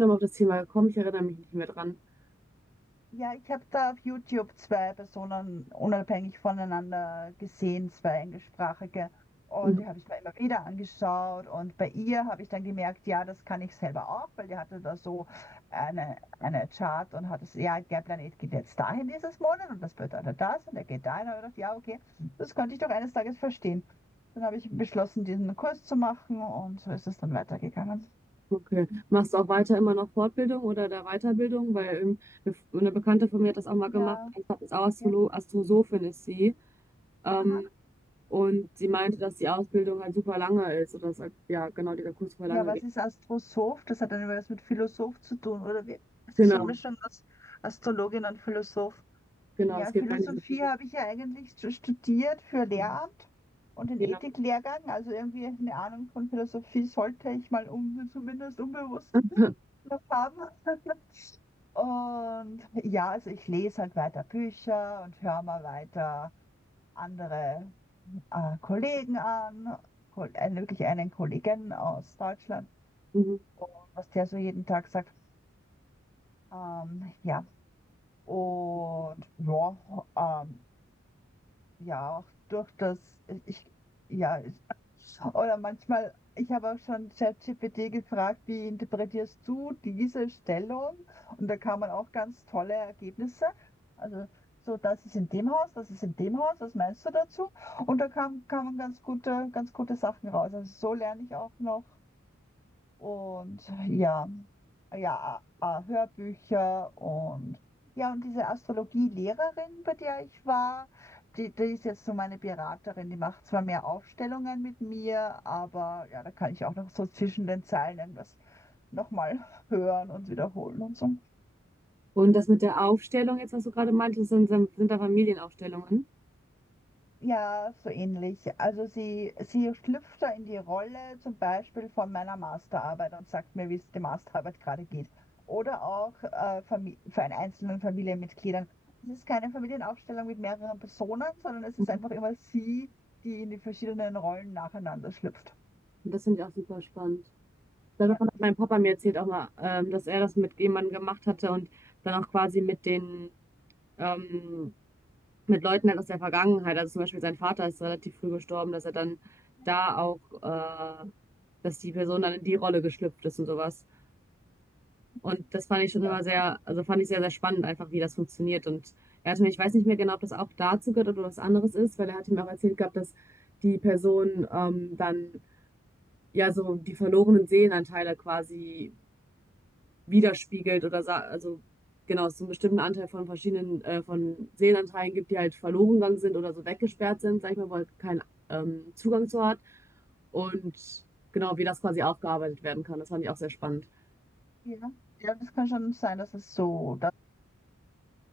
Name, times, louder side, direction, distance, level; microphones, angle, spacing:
voice 1, 0.0-2.0 9.6-9.8 28.5-34.2 34.7-36.5 37.2-37.7 38.3-42.8 46.4-46.7 49.6-50.4 54.0-54.2 59.1-59.5 73.1-73.4 122.2-126.0 146.0-147.2 148.0-153.3 154.0-154.7 155.5-159.2 159.7-161.1 161.6-163.7 165.2-168.8 169.2-173.1 173.6-175.3 176.3-178.9 180.1-181.6 182.1-188.2 188.5-189.6 190.3-191.0 191.3-193.8, right 1 dB, 15° right, 0.7 m, -27 dB
voice 2, 3.1-9.1 9.5-23.8 24.4-28.1 33.9-34.3 35.0-35.1 37.4-37.6 42.5-46.0 46.3-49.0 49.7-53.3 53.8-59.4 59.9-61.4 61.7-66.3 67.0-67.7 68.1-69.8 70.2-72.7 73.7-75.0 76.5-77.5 78.3-80.6 81.8-82.2 82.5-83.6 84.1-84.6 85.0-93.7 94.0-94.3 94.6-101.8 103.0-104.5 104.9-107.6 108.0-121.2 127.2-135.1 135.5-138.7 139.0-142.9 143.2-145.5 148.1-148.2 166.0-166.2 194.6-197.1, left 1 dB, 15° left, 1.2 m, -33 dB
head